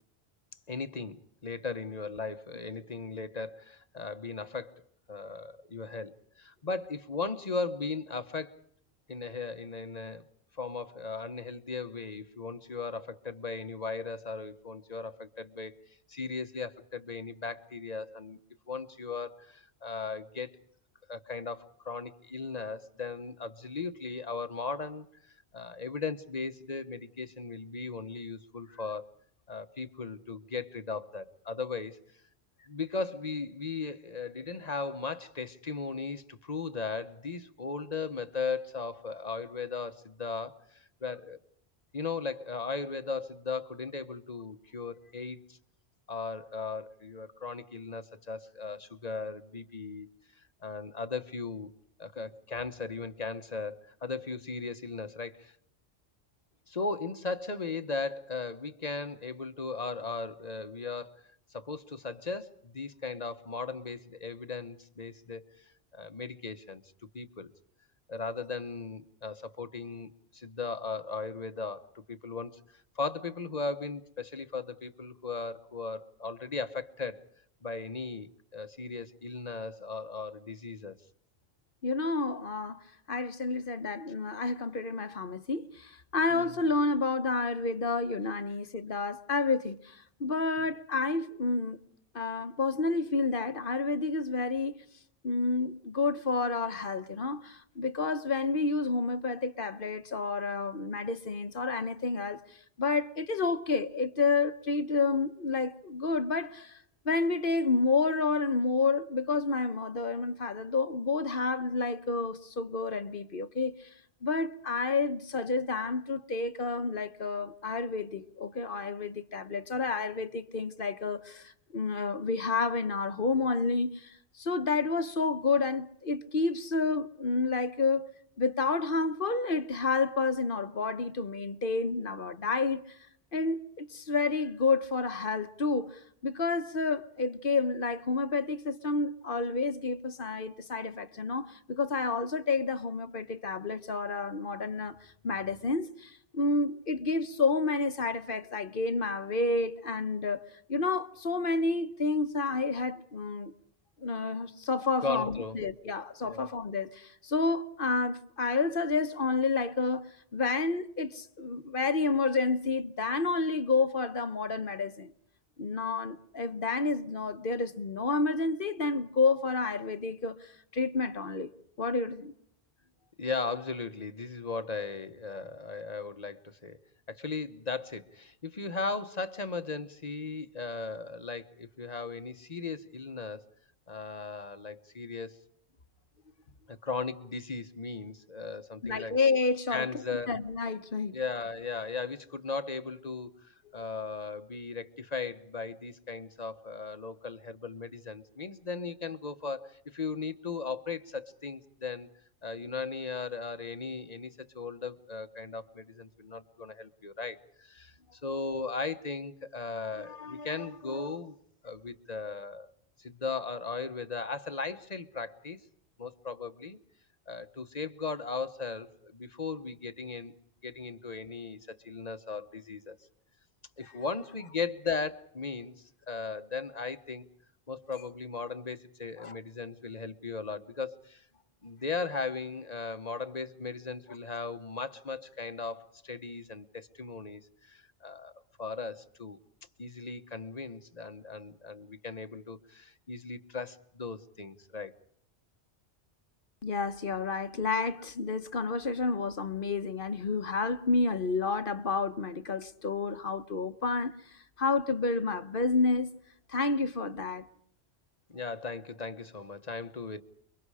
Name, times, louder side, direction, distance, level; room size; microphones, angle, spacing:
voice 1, 0.7-4.8 5.1-8.6 9.1-10.3 10.6-15.7 16.1-18.4 18.7-20.5 21.1-25.1 25.5-29.1 29.5-32.0 32.7-41.4 41.9-45.6 46.1-50.1 50.6-51.7 52.0-55.6 56.7-61.2 61.5-65.6 65.9-66.8 67.1-67.5 68.1-72.6 73.0-77.2 77.6-81.0 86.3-86.6 90.6-90.7 155.0-155.6 156.2-156.5 173.2-176.8 177.1-183.4 183.9-185.4 186.7-189.2 189.7-190.4 191.1-202.1 202.4-211.4 211.6-212.7 213.0-215.6 216.0-216.8 217.3-220.3 220.6-223.0 223.8-225.7 226.1-227.3 227.7-231.3 231.6-238.3 238.6-239.4 239.8-244.9 258.3-260.2, left 4 dB, 40° left, 1.2 m, -37 dB
voice 2, 81.8-91.8 92.1-94.8 95.2-102.4 102.8-106.8 107.0-113.9 114.2-128.0 128.4-133.0 133.3-150.4 150.7-153.5 154.0-165.1 165.6-171.5 171.8-172.3 188.8-191.1 229.2-229.4 246.6-254.2 254.6-256.1 256.5-257.5, left 4 dB, 55° left, 1.3 m, -30 dB
29.5 x 23.5 x 4.9 m
omnidirectional pair, 1.1 m